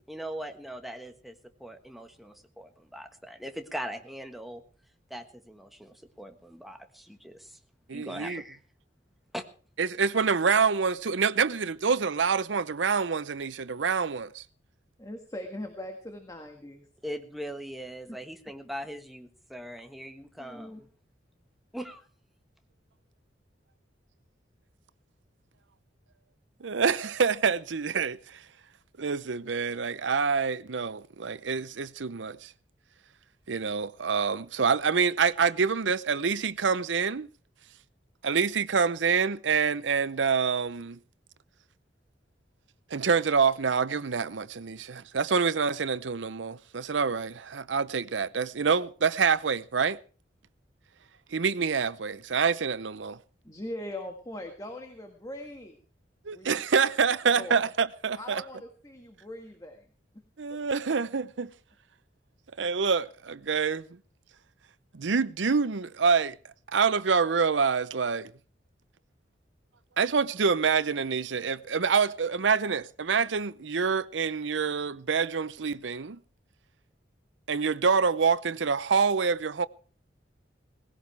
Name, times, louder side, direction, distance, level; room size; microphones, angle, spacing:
voice 1, 0.0-4.6 5.1-7.6 7.9-8.6 9.3-9.4 17.0-20.9 21.7-22.0, equal, ahead, 1.4 m, -40 dB
voice 2, 7.9-8.4 9.8-14.4 26.6-28.4 29.0-32.5 33.5-37.3 38.2-41.0 42.9-50.0 51.3-53.2 56.2-58.4 60.4-61.5 62.6-63.9 64.9-66.4 66.7-68.3 70.0-76.2 77.5-79.7, right 5 dB, 85° right, 0.7 m, -26 dB
voice 3, 15.0-16.9 18.1-18.2 20.4-20.8 53.4-55.8 56.3-56.5 57.3-57.6 58.1-59.8 60.5-60.6, left 1 dB, 20° left, 1.7 m, -41 dB
19.0 x 16.5 x 3.3 m
head